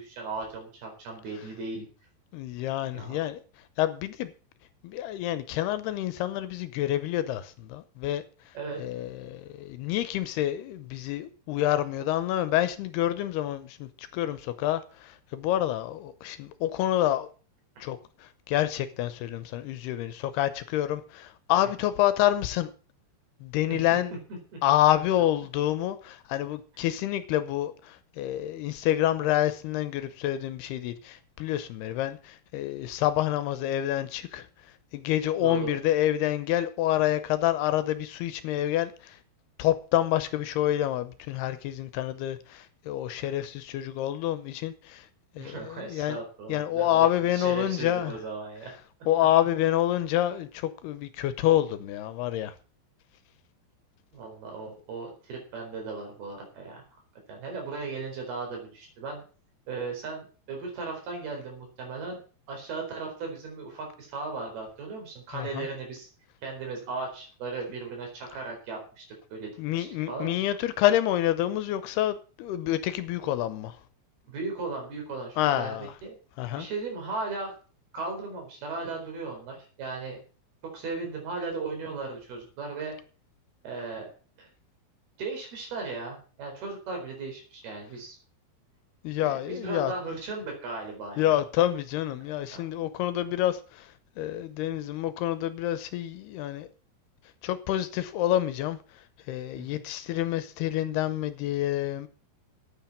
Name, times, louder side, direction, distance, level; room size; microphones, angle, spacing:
voice 1, 0.0-1.9 2.9-3.2 8.5-8.8 23.7-24.0 24.3-24.6 35.4-35.7 45.4-47.1 47.3-48.7 54.1-57.0 57.3-59.2 59.7-62.2 62.5-66.1 66.4-70.3 74.3-76.2 76.6-77.5 77.9-80.2 80.6-82.9 83.6-84.1 84.4-84.5 85.2-88.2 89.2-91.4 92.5-92.6 99.6-99.8, right 3 dB, 65° right, 6.4 m, -37 dB
voice 2, 2.3-3.4 3.8-4.3 4.8-8.2 8.8-17.3 17.8-22.7 23.4-24.1 24.6-34.5 34.9-39.2 39.6-45.1 45.4-46.2 46.5-48.1 49.1-52.5 65.3-65.7 69.6-73.7 75.4-75.9 76.4-76.7 89.0-89.9 91.2-96.7 97.4-98.8 99.3-102.1, left 13 dB, 80° left, 2.7 m, -28 dB
10.0 x 9.0 x 7.3 m
omnidirectional pair, 4.9 m